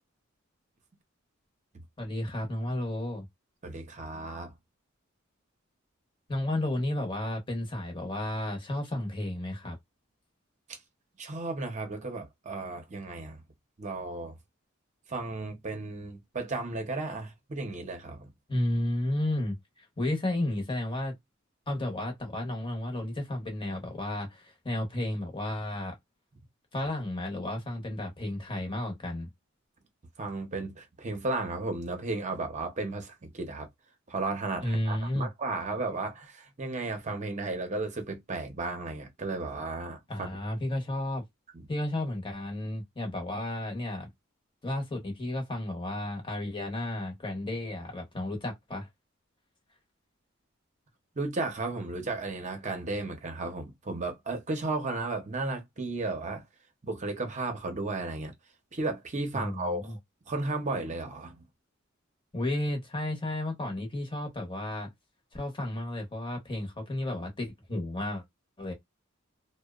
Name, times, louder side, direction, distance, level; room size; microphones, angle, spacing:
voice 1, 2.0-3.3 6.3-9.8 18.5-21.1 21.7-25.9 26.7-29.3 34.6-35.3 40.1-41.2 41.7-44.1 44.6-48.9 59.3-60.0 62.3-64.9 65.3-68.2 68.6-68.7, left 1 dB, 25° left, 0.9 m, -32 dB
voice 2, 3.6-4.5 10.7-10.8 11.2-13.4 13.8-14.3 15.1-18.3 30.2-33.7 34.1-40.4 41.5-41.7 51.2-56.4 56.8-58.3 58.7-59.9 60.3-61.4, right 3 dB, 35° right, 0.7 m, -34 dB
2.7 x 2.0 x 2.3 m
head